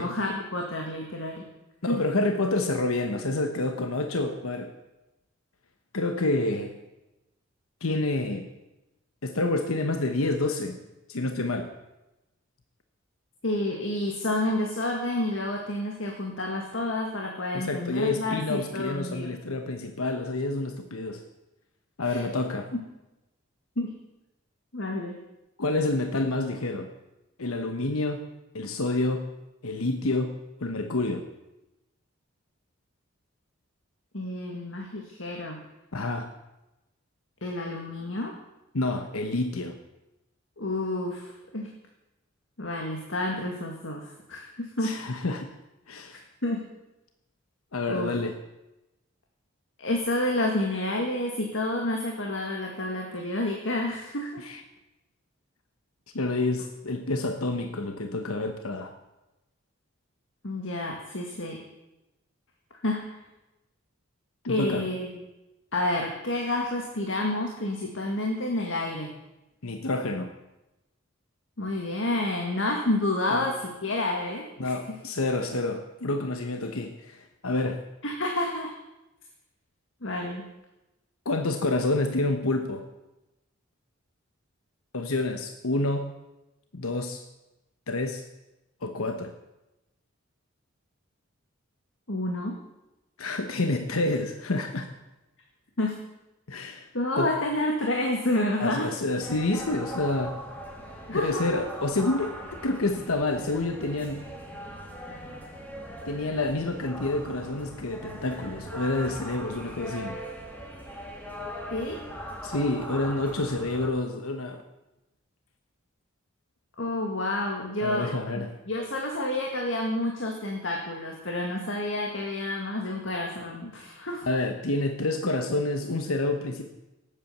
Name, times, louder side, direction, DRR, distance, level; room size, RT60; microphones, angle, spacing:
voice 1, 0.0-1.5 1.9-2.0 13.4-19.3 22.0-22.2 23.8-23.9 24.7-25.2 34.1-35.6 37.4-38.3 40.6-41.7 42.6-45.0 46.4-46.7 47.9-48.2 49.8-54.5 60.4-61.6 62.8-63.2 64.5-65.1 65.7-69.1 71.6-75.0 78.0-78.7 80.0-80.5 92.1-92.6 95.8-96.0 96.9-98.9 101.1-101.6 111.7-112.0 116.8-124.3, left 1 dB, 65° left, 1 dB, 1.9 m, -29 dB
voice 2, 1.8-4.7 5.9-6.7 7.8-8.5 9.2-10.8 11.1-11.7 17.5-21.2 22.0-22.7 25.6-26.9 27.4-28.3 28.5-29.3 29.6-31.2 35.9-36.3 38.7-39.8 44.8-45.5 45.9-46.2 47.7-48.4 54.4-54.6 56.1-58.9 64.4-64.8 69.6-70.3 73.3-73.5 74.6-77.8 81.2-82.9 84.9-86.1 86.7-87.2 87.9-88.2 88.8-89.3 93.2-94.9 96.5-96.9 97.2-97.3 98.6-100.4 101.1-104.2 106.1-110.2 112.4-114.6 117.8-118.5 124.2-126.7, left 2 dB, 85° left, 6 dB, 1.1 m, -28 dB
sound 1, 99.2-113.9, equal, 10° left, 2.1 m, -40 dB
18.5 x 8.8 x 6.8 m, 0.97 s
head